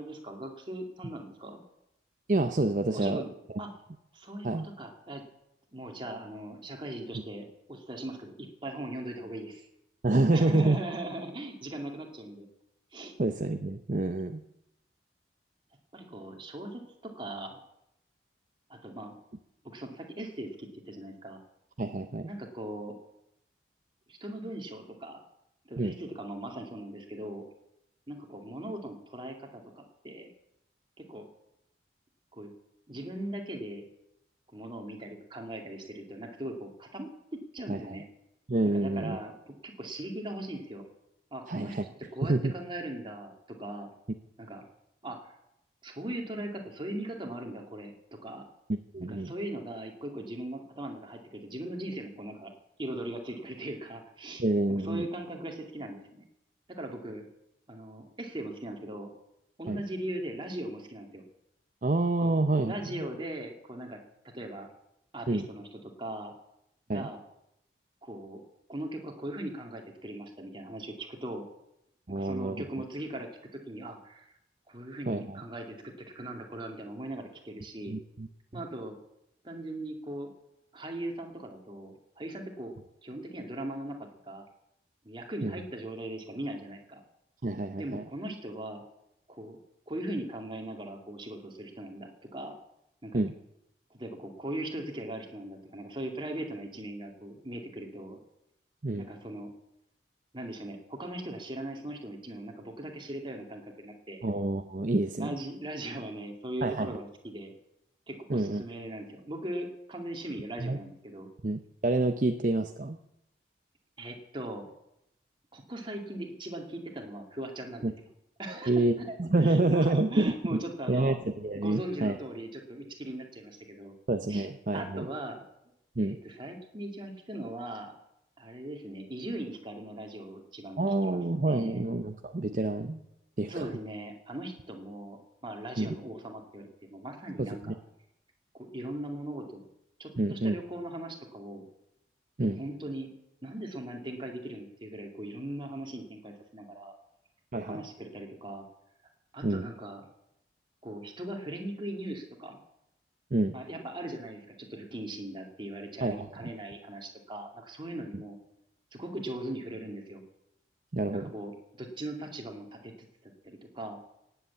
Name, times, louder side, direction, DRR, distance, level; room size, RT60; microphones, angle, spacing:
voice 1, 0.0-1.6 2.9-3.3 3.6-3.7 4.1-5.2 5.7-9.7 10.3-12.5 12.9-13.1 15.9-17.6 18.7-19.1 19.6-21.4 22.3-23.0 24.1-25.2 25.6-27.4 28.1-30.3 31.0-31.2 32.3-32.5 32.9-33.8 34.5-38.0 38.6-40.8 41.3-43.9 44.4-44.6 45.0-45.2 45.8-47.9 48.2-48.5 49.1-52.5 52.8-54.4 54.7-56.2 56.7-57.2 57.7-59.1 59.6-61.2 62.2-62.3 62.6-64.0 64.2-64.7 65.1-66.3 66.9-67.2 68.0-68.4 68.7-71.5 72.1-74.3 74.7-78.0 78.5-78.9 79.4-80.3 80.7-82.7 83.0-84.4 85.0-87.0 87.8-88.8 89.3-89.6 89.9-92.5 93.0-93.2 93.9-98.2 99.0-99.5 100.3-104.3 105.2-107.5 108.1-111.3 114.0-114.7 115.5-117.9 118.4-119.1 119.4-121.2 121.6-123.9 124.3-124.5 124.7-125.4 126.0-127.9 128.4-131.9 133.4-137.8 138.5-139.6 140.0-141.7 142.4-143.1 143.4-146.9 147.6-148.6 149.3-150.1 150.8-152.6 153.5-158.4 158.9-160.2 161.1-161.5 161.8-164.0, right 1 dB, 25° right, 2 dB, 2.3 m, -39 dB
voice 2, 2.3-3.3 4.4-4.7 10.0-10.8 13.2-14.4 21.8-22.3 25.8-25.9 37.7-38.0 38.5-39.2 41.5-41.8 42.2-42.5 48.7-49.3 54.4-55.1 59.7-59.8 61.8-63.0 65.3-65.5 66.9-67.1 72.1-72.6 75.1-75.4 77.9-78.3 85.4-85.6 87.4-88.0 93.1-93.3 98.8-99.1 104.2-105.4 106.6-106.9 108.3-108.6 110.6-110.8 111.4-113.0 117.8-117.9 118.7-120.6 120.9-122.2 124.1-125.1 126.0-126.2 130.8-133.0 133.4-133.7 135.8-136.0 137.4-137.7 140.2-140.6 142.4-142.6 147.5-147.8 149.4-149.7 153.3-153.6 156.0-156.5 158.1-158.2 160.9-161.3, right 2 dB, 45° right, 7 dB, 0.7 m, -28 dB
17.5 x 8.2 x 8.4 m, 0.82 s
head